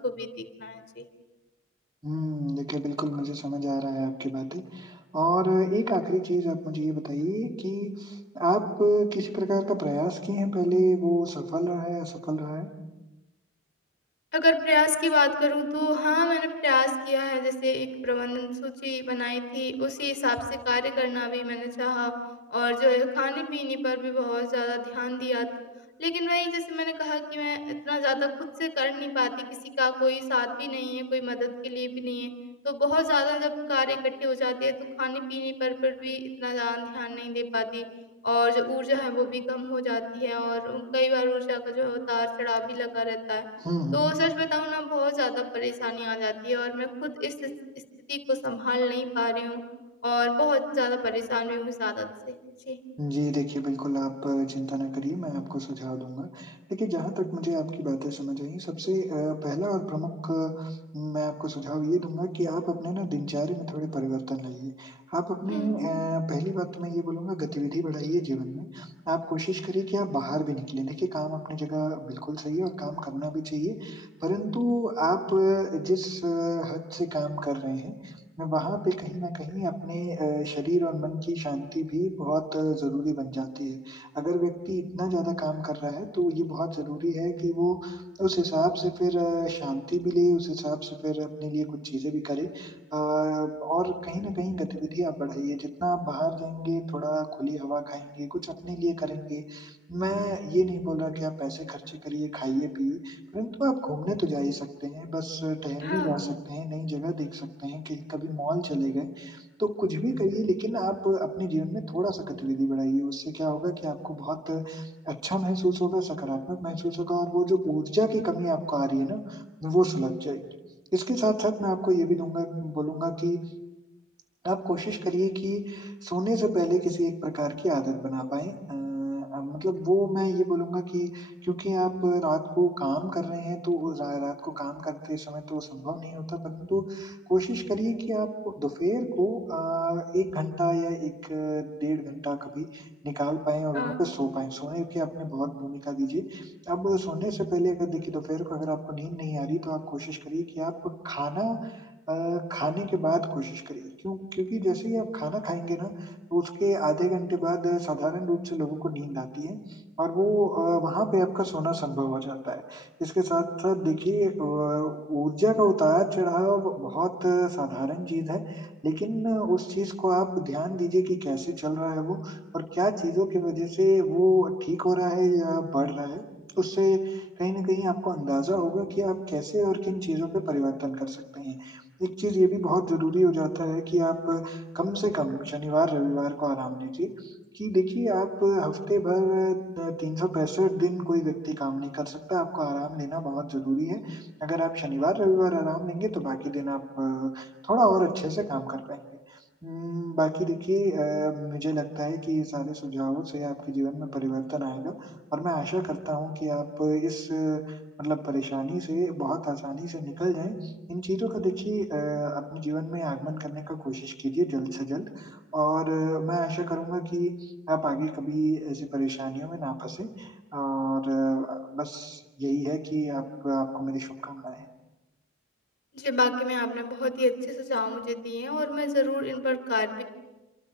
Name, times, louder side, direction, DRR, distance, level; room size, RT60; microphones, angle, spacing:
voice 1, 0.6-1.1 14.3-22.1 22.5-25.5 26.0-28.3 28.6-29.3 29.8-32.3 32.6-37.9 38.2-43.4 43.9-47.5 48.1-49.6 50.0-52.4 52.7-52.8 65.4-65.7 105.8-106.1 143.8-144.0 225.9-230.0, left 2 dB, 55° left, 9 dB, 3.4 m, -27 dB
voice 2, 2.0-12.7 43.6-44.0 53.0-120.5 120.9-123.4 124.4-151.8 152.1-159.6 160.0-176.2 176.6-187.1 187.5-199.0 199.3-217.3 217.7-224.7, right 1 dB, 20° right, 3 dB, 2.3 m, -28 dB
29.0 x 27.0 x 6.6 m, 1.0 s
head